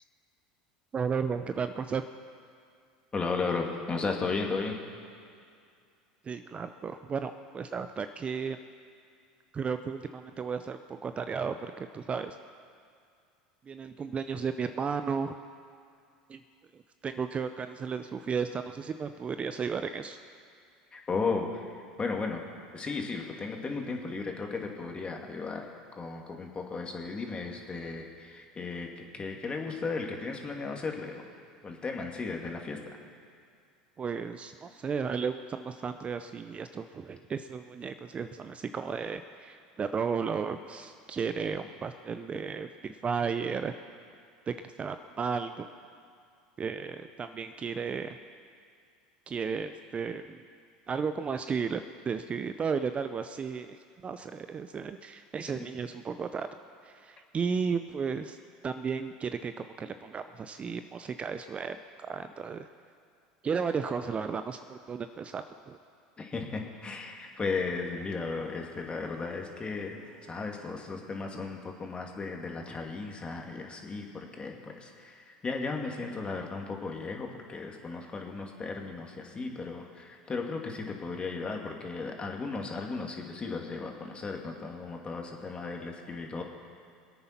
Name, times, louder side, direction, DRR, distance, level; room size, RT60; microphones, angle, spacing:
voice 1, 0.9-2.0 6.2-8.6 9.5-12.4 13.6-15.4 16.3-16.4 16.7-20.2 34.0-43.7 44.5-45.7 46.6-48.2 49.3-50.4 50.9-56.5 56.8-58.4 58.6-62.7 63.4-65.8, right 6 dB, 30° right, 9 dB, 0.6 m, -34 dB
voice 2, 3.1-4.8 20.9-22.4 22.7-25.7 26.0-31.2 31.6-32.8 55.5-55.6 66.2-86.4, left 4 dB, 25° left, 2 dB, 2.4 m, -35 dB
sound 1, 67.8-70.8, right 2 dB, 75° right, 3.6 m, -57 dB
21.5 x 8.8 x 5.9 m, 2.3 s
hypercardioid pair, 85°, 4 cm